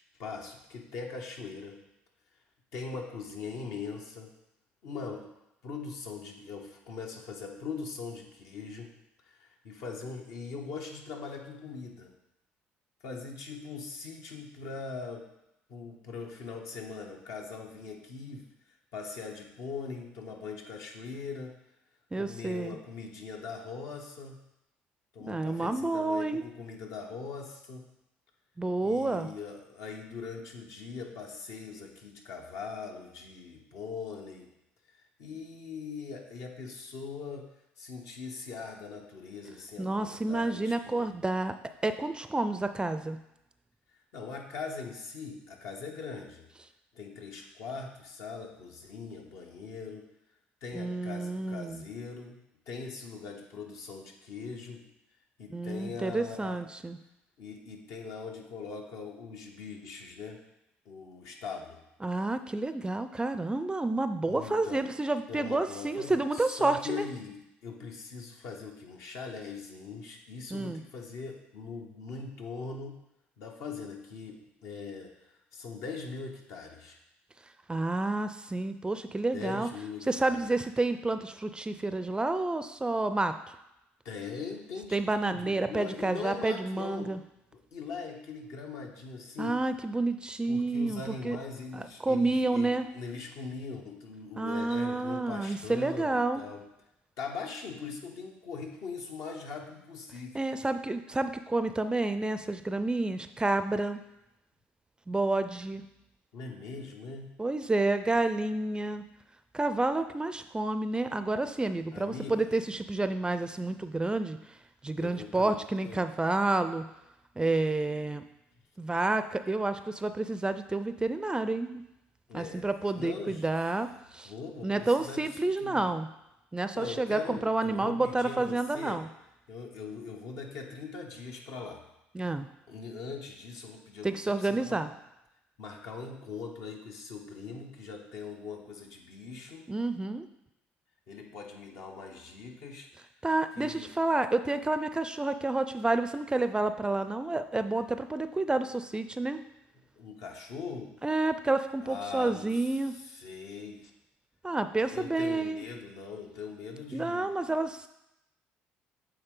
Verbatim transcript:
Passo, porque tem a cachoeira, tem uma cozinha imensa, uma produção de. Eu começo a fazer a produção de queijo e fazer um. E eu gosto de trabalhar com comida. Fazer tipo um sítio para o final de semana. O casal vir aqui, passear de pônei, tomar banho de cachoeira, Eu comer uma sei. comidinha da roça, tomar um Ah, é uma cafezinho da boa, manhã com hein? comida da roça. E Boa. ah, aí durante o dia passeios aqui de cavalo, de pônei. E, e a pessoa sentir esse ar da natureza, assim, à Nossa, imagine vontade. acordar. É quantos cômodos a casa? Não, a casa em si, a casa é grande. Tem três quartos, sala, cozinha, banheiro. Tem a casa do Hum, caseiro. Tem esse lugar de produção de queijo. E hum, tem a interessante. e, e tem lá onde coloca os bichos, né? O estábulo. Ah, que legal, caramba, uma boa fazenda. Então, Você já pegou assim, você deu aham. muita Só que sorte, né? aí eu preciso fazer o quê? Um chalézinhos. Isso eu vou ter que Hum, fazer no, no entorno da fazenda, que é, são dez mil hectares. ah, sim, poxa, que Dez legal. mil Você sabe dizer hectares. se tem plantas frutíferas lá ou só mato? Tem, Se tem de tem tudo. bananeira, pé de Não, e não cajá, é pé de mato, manga. não. E lá é aquele gramadinho assim, Ai, que porque os bonitinho, porque animais, ah, eles, eles, comiam, eles, né? eles comiam, tu- é, é, iam Ah, isso é pastando e legal. tal. Tá baixinho, por isso que eu tenho que correr com isso o mais rápido possível. É, sabe que, sabe que come também nessas graminhas? Cabra, bode. Não é mesmo, né? Pois é, galinha. Cavalo é o que mais come, né? Agora sim, amigo, para você poder Amiga, ter esses tipos de animais assim muito grande, de eu grande vou. porte, que nem Pre... cavalo, é, vaca, eu acho que você vai precisar de ter um veterinário, hein? Assim para É, poder não, cuidar. vou, vou Não é tão precisar disso simples, tudo. não. Não é só Não, eu chegar, comprar quero, o eu animal e vou botar na pedir a fazenda, não. você, eu, eu, eu vou daqui a trinta dias para lá. Ah, E antes disso, eu vou pedir a tem que se você para você mar- organizar. marcar um encontro aí com esse seu primo, que já tem alguma coisa de bicho. Uhum. Ele pode me dar umas dicas, Tá, deixa eu te que falar. Eu tenho aquela minha cachorra que é a Rottweiler. Você não quer levá-la pra lá, não? É, é bom até pra poder cuidar do seu sítio, né? um cachorro, É, porque ela fica um pouco ah, não sozinha. sei. Ah, pensa Eu tenho bem, hein? medo, não, eu tenho medo Não, de. mas ela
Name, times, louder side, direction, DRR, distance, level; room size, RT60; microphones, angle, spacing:
voice 1, 0.2-1.8 2.7-4.3 4.8-5.3 5.6-8.9 9.2-12.1 13.0-15.3 15.7-18.5 18.9-21.5 22.1-24.4 25.1-27.8 28.8-34.5 35.2-37.5 37.8-41.1 44.1-46.5 46.9-50.0 50.6-52.4 52.7-54.9 55.4-56.6 57.4-60.4 60.8-61.8 64.3-64.9 65.3-73.0 73.4-77.0 79.3-80.4 84.0-87.1 87.7-89.6 90.5-96.6 97.2-100.5 106.3-107.3 111.9-112.5 115.0-115.6 115.8-116.0 122.3-123.5 123.7-125.9 126.7-129.0 129.5-131.8 132.7-134.8 135.6-139.7 141.1-142.9 143.5-143.9 150.0-150.9 151.8-153.9 154.8-157.3, left 5 dB, 70° left, 1 dB, 1.1 m, -41 dB
voice 2, 22.1-22.8 25.2-26.4 28.6-29.3 39.8-41.5 41.8-43.2 50.7-51.8 55.5-57.0 62.0-67.1 70.5-70.8 77.7-79.7 80.1-83.5 84.9-87.2 89.4-91.4 91.7-92.9 94.4-96.4 100.3-104.0 105.1-105.8 107.4-109.0 109.5-114.4 114.8-116.8 117.4-118.2 118.8-121.8 122.3-123.9 124.1-124.3 124.6-126.1 126.5-129.1 132.1-132.5 134.0-134.9 139.7-140.3 143.2-149.4 151.0-152.9 154.4-155.6 156.9-157.9, right 2 dB, 15° right, 10 dB, 0.4 m, -29 dB
7.9 x 3.7 x 3.8 m, 0.87 s
hypercardioid pair, 60°, 6 cm